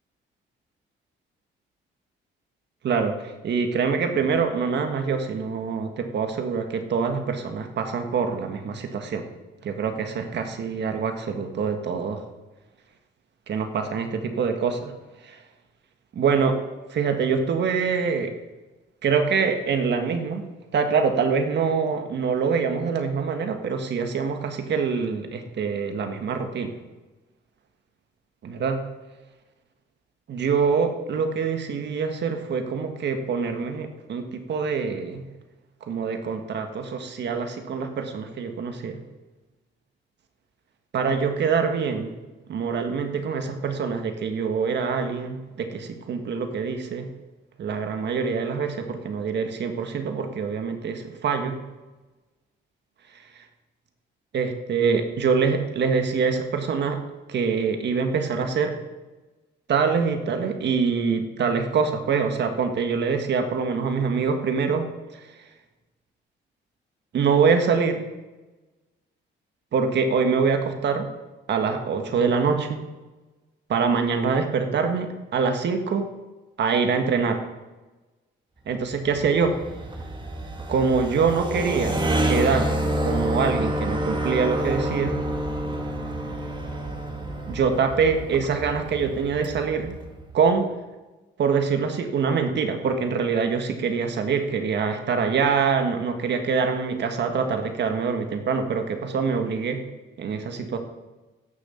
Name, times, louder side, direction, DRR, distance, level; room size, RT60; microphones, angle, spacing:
voice 1, 2.8-9.2 9.6-12.2 13.5-14.9 15.2-15.4 16.1-16.6 16.9-18.3 19.0-20.5 20.7-26.7 28.4-28.8 30.3-35.2 35.9-39.0 40.9-42.1 42.5-47.1 47.6-51.6 54.3-57.0 57.3-58.7 59.7-64.9 65.1-65.3 67.1-68.1 69.7-71.1 71.5-72.8 73.7-76.1 76.6-77.4 78.7-79.6 80.7-82.0 82.2-82.7 83.0-85.1 87.5-89.9 90.3-90.7 91.4-99.8 100.2-100.8, right 5 dB, 60° right, 6 dB, 1.7 m, -24 dB
Scooter drive by, 78.8-90.4, right 1 dB, 25° right, 1.9 m, -28 dB
16.5 x 7.1 x 5.7 m, 1.2 s
cardioid pair, 90°, 20 cm